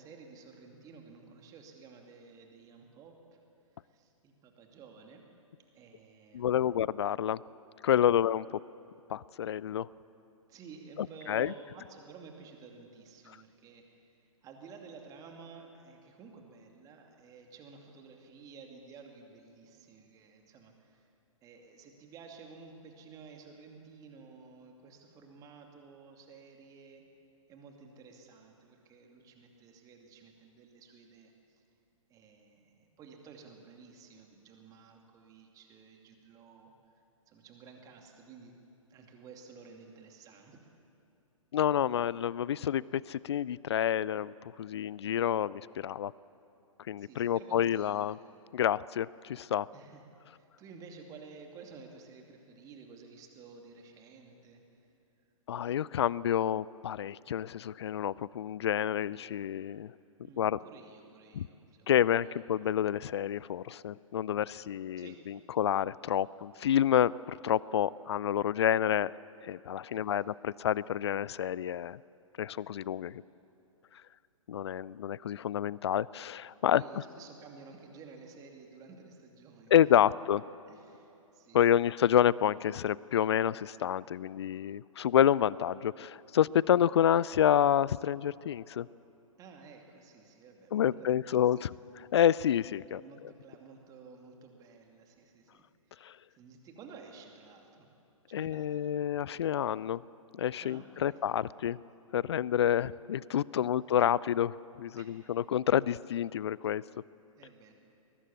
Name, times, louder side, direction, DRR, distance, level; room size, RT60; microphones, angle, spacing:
voice 1, 0.0-3.4 3.8-5.2 5.7-6.8 8.0-8.2 10.5-21.1 21.4-27.0 27.5-31.6 32.1-38.5 38.9-40.6 41.9-42.2 47.0-48.0 49.7-50.0 50.3-54.8 60.2-62.4 65.0-65.2 69.9-70.4 76.7-79.9 80.7-81.8 89.4-91.4 93.0-97.9 98.3-99.0 100.6-101.2 103.6-103.9 105.0-105.3 107.4-107.7, right 5 dB, 20° right, 3 dB, 2.5 m, -53 dB
voice 2, 6.3-7.4 7.8-8.4 9.1-9.9 11.3-11.5 41.5-46.1 46.9-48.2 48.5-49.7 55.5-59.9 60.4-60.6 61.3-61.5 61.9-69.1 69.4-72.0 72.4-73.2 74.5-76.8 79.7-80.4 81.5-88.9 90.7-93.0 96.0-96.1 98.3-100.0 100.3-101.8 102.1-106.8, left 10 dB, 50° left, 22 dB, 0.4 m, -28 dB
21.5 x 18.5 x 8.5 m, 2.8 s
figure-of-eight pair, 125°, 18 cm